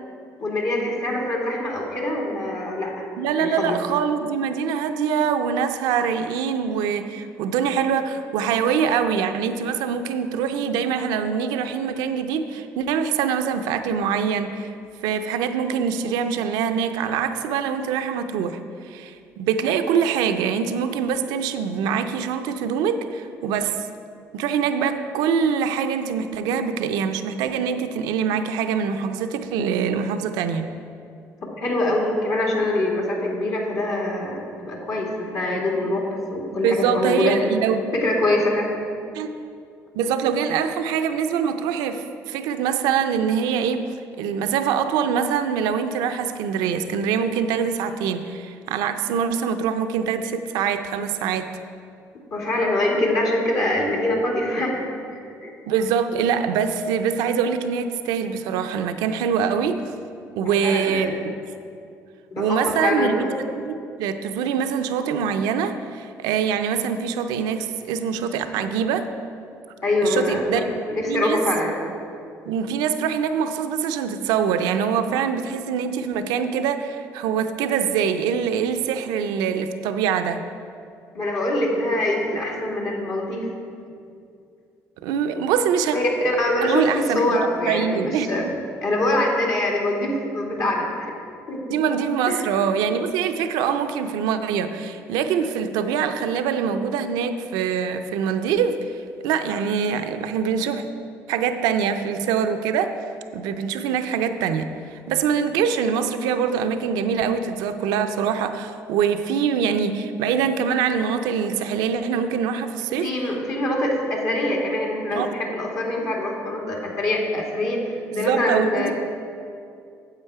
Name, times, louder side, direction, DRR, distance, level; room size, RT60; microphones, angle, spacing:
voice 1, 0.4-3.1 3.4-3.8 31.6-37.4 37.9-38.7 52.3-54.8 55.1-55.5 60.4-61.1 62.3-63.3 69.8-71.7 81.1-83.5 85.9-88.5 88.8-91.1 91.5-91.7 92.3-92.4 113.0-118.9, left 1 dB, 60° left, -1 dB, 2.2 m, -24 dB
voice 2, 3.2-14.7 15.0-18.6 18.9-23.8 24.3-30.7 36.6-37.8 39.1-39.3 39.9-43.9 44.2-51.5 55.7-59.8 60.4-61.3 62.4-69.1 70.0-70.6 71.1-71.4 72.5-80.4 85.0-86.0 86.6-88.5 91.7-98.8 99.2-100.8 101.3-102.9 103.3-113.3 115.1-115.3 118.1-118.9, right 7 dB, 85° right, 8 dB, 0.5 m, -24 dB
8.8 x 7.5 x 4.7 m, 2.4 s
supercardioid pair, 75°, 7 cm